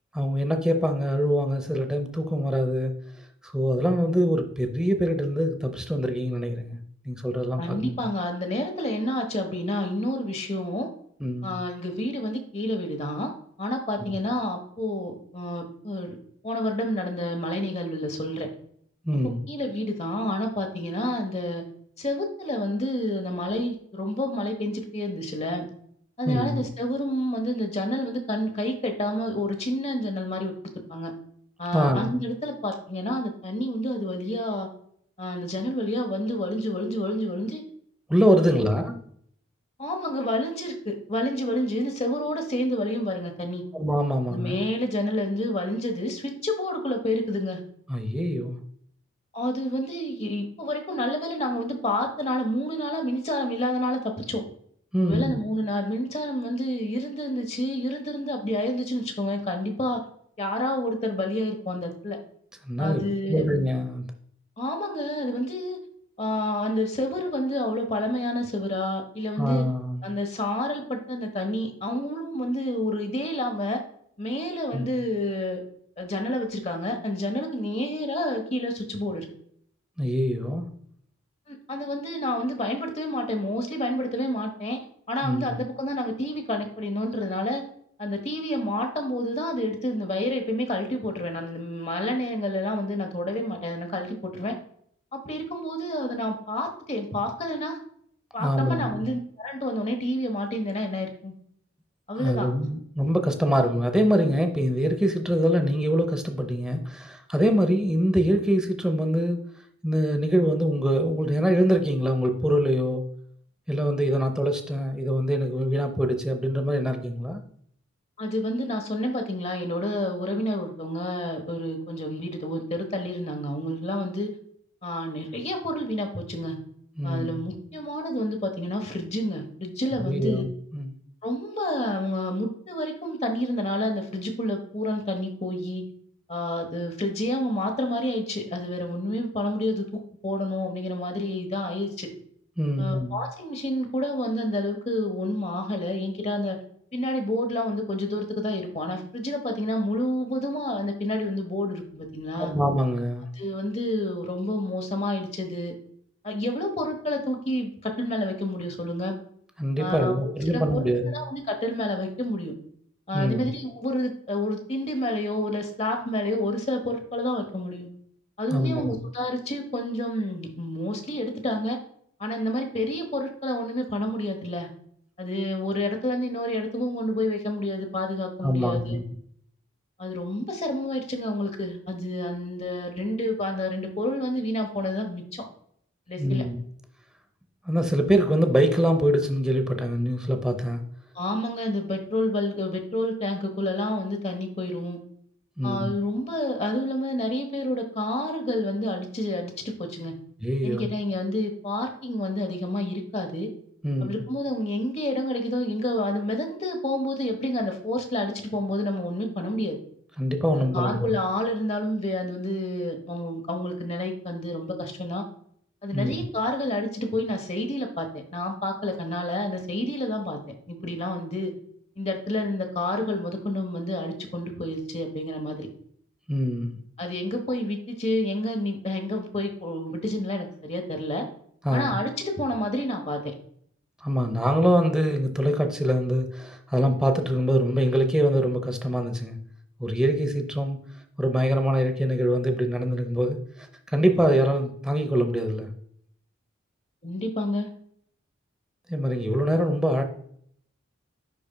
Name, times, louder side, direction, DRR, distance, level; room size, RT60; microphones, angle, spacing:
voice 1, 0.1-2.9 3.4-6.8 7.0-8.0 11.2-11.6 14.0-14.1 19.0-19.4 26.3-26.7 31.7-32.2 38.1-39.0 43.7-44.6 47.9-48.6 54.9-55.4 62.6-63.0 63.3-64.0 69.4-70.0 74.7-74.9 80.0-80.7 85.2-85.6 98.4-99.0 102.2-109.4 109.8-113.0 113.7-117.4 127.0-127.4 129.9-130.5 130.7-130.9 142.6-143.2 152.4-153.3 159.6-161.1 163.1-163.5 168.5-169.0 178.4-179.0 186.2-186.6 187.7-190.8 195.6-195.9 200.4-200.9 203.8-204.2 210.2-211.1 215.9-216.2 226.3-226.8 231.6-231.9 234.0-239.4 239.8-240.8 241.2-243.7 243.9-245.7 248.9-250.0, equal, 5° right, 5 dB, 0.6 m, -24 dB
voice 2, 7.6-10.9 11.4-13.3 13.6-16.2 16.4-18.5 19.5-21.6 22.0-25.7 26.2-30.5 30.9-31.1 31.6-34.7 35.2-37.6 38.4-38.7 39.8-43.7 44.3-47.6 49.3-54.4 55.0-60.0 60.4-62.2 62.8-63.5 64.6-65.8 66.2-69.7 70.0-73.8 74.2-75.6 76.0-79.3 81.5-84.8 85.1-87.6 88.0-94.5 95.1-97.8 98.3-101.3 102.1-102.5 118.2-124.3 124.8-126.6 127.0-130.4 131.2-135.9 136.3-139.9 140.2-142.1 142.8-146.6 146.9-152.5 153.4-155.7 156.2-159.2 159.8-160.8 161.1-162.5 163.1-167.9 168.4-171.8 172.2-174.7 175.2-179.0 180.0-185.4 186.1-186.4 191.1-195.0 195.6-200.1 200.6-203.5 204.0-209.8 210.5-215.2 215.8-220.4 220.7-221.5 222.0-225.7 227.0-231.2 231.7-233.3 247.0-247.7, left 1 dB, 30° left, 5 dB, 1.0 m, -29 dB
10.5 x 4.3 x 2.2 m, 0.64 s
head